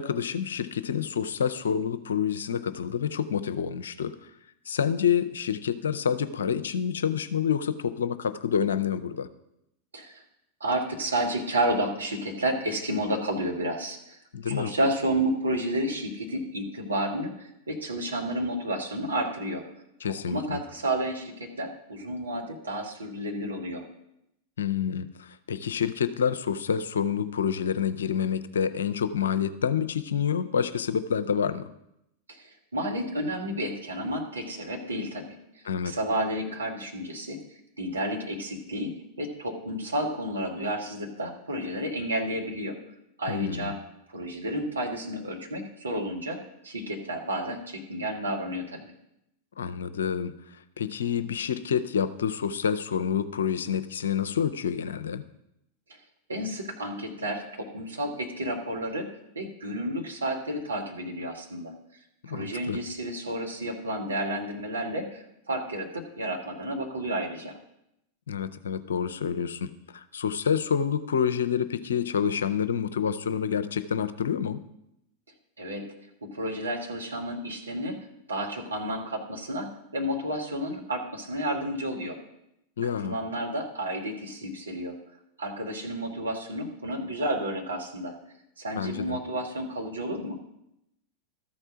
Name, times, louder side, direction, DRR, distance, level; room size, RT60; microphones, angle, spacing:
voice 1, 0.0-4.1 4.7-9.3 14.3-14.7 20.0-20.6 24.6-31.7 35.7-35.9 43.3-43.7 49.6-50.3 50.8-55.2 62.2-62.8 68.3-74.6 82.8-83.2 88.7-89.2, left 7 dB, 65° left, 13 dB, 0.5 m, -28 dB
voice 2, 10.6-14.2 14.4-19.6 20.0-23.8 32.3-35.4 35.8-37.4 37.8-42.7 43.2-43.8 44.1-46.4 46.6-48.9 56.3-59.1 59.3-61.7 62.3-67.6 75.6-75.8 76.2-78.0 78.3-82.2 82.8-84.9 85.4-88.1 88.6-90.4, right 1 dB, 75° right, 0 dB, 1.6 m, -31 dB
13.0 x 4.4 x 6.1 m, 0.82 s
figure-of-eight pair, 90°, 0 cm